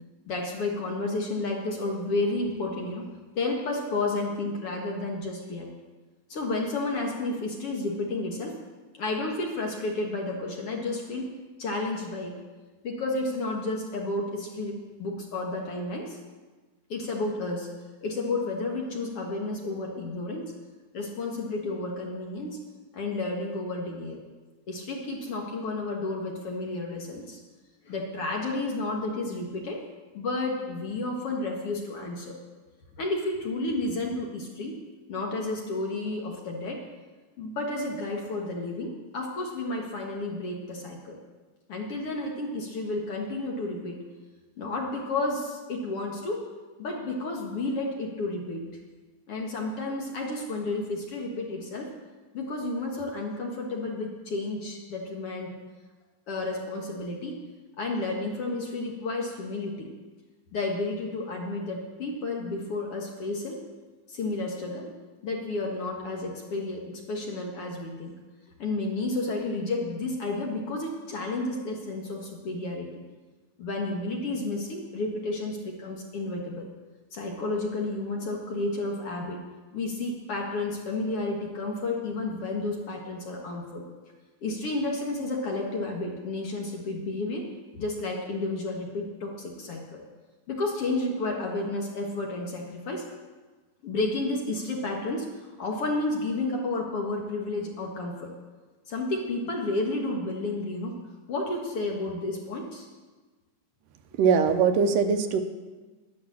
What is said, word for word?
That's why conversation like this are very important, you know. They help us pause and think rather than just react. So when someone asks me if history is repeating itself, I don't feel frustrated by the question. I just feel challenged by it. Because it's not just about history books or the timelines. It's about us. It's about whether we choose awareness over ignorance, responsibility over convenience, and learning over denial. History keeps knocking on our door with familiar lessons. The tragedy is not that it is repeated, but we often refuse to answer. And if we truly listen to history, not as a story of the dead, but as a guide for the living, of course we might finally break the cycle. Until then, I think history will continue to repeat, not because it wants to, but because we let it to repeat. And sometimes I just wonder if history repeats itself because humans are uncomfortable with change that demand uh, responsibility, and learning from history requires humility, the ability to admit that people before us face a similar struggle, that we are not as expe- exceptional as we think. And many society reject this idea because it challenges their sense of superiority. When humility is missing, reputations becomes inevitable. Psychologically, humans are creatures of habit. We seek patterns, familiarity, comfort, even when those patterns are harmful. History, in that sense, is a collective habit. Nations repeat behavior just like individuals repeat toxic cycle. Because change requires awareness, effort, and sacrifice, breaking these history patterns often means giving up our power, privilege, or comfort. Something people rarely do willingly, you know. What you say about these points? Yeah, what you said is true.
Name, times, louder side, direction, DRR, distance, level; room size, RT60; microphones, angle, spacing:
voice 1, 0.3-3.1 3.4-5.7 6.3-8.6 9.0-11.3 11.6-12.4 12.8-16.2 16.9-17.7 18.0-20.5 20.9-22.6 22.9-24.2 24.7-27.4 27.8-29.8 30.1-32.3 33.0-34.8 35.1-36.8 37.4-41.2 41.7-44.0 44.6-46.4 46.8-48.7 49.3-51.9 52.3-55.6 56.3-57.4 57.8-59.9 60.5-63.6 64.1-64.9 65.2-68.2 68.6-72.9 73.6-76.7 77.1-79.4 79.7-83.8 84.4-87.5 87.8-90.0 90.5-93.1 93.8-95.3 95.6-98.3 98.9-101.0 101.3-102.9, left 2 dB, 50° left, 0 dB, 2.0 m, -31 dB
voice 2, 104.2-105.4, right 6 dB, 80° right, 8 dB, 2.4 m, -21 dB
10.5 x 10.5 x 7.3 m, 1.3 s
omnidirectional pair, 3.9 m